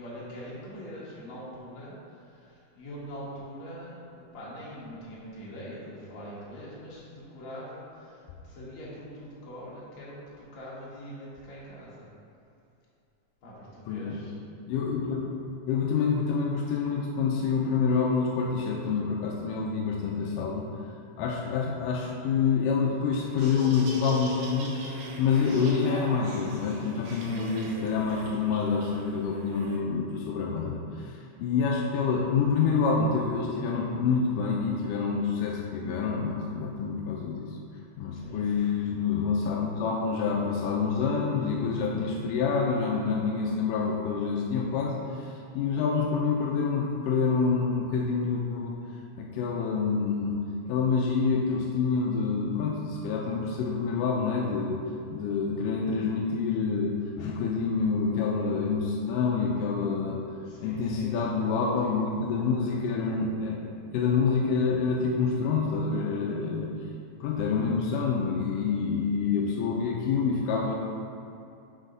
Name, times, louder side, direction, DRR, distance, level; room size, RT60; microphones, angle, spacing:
voice 1, 0.0-12.1 13.4-14.3 38.1-38.4 60.4-61.9 62.3-62.8, equal, 55° left, -7 dB, 2.7 m, -43 dB
voice 2, 13.9-14.2 14.7-15.3 15.7-20.7 21.2-37.5 38.0-48.8 49.2-50.4 50.7-54.8 55.1-60.2 60.6-63.6 63.9-66.7 67.2-70.8, left 5 dB, 80° left, -2 dB, 1.9 m, -27 dB
Laughter, 23.2-29.8, right 2 dB, 70° right, 2.7 m, -42 dB
6.3 x 5.3 x 5.2 m, 2.6 s
omnidirectional pair, 4.3 m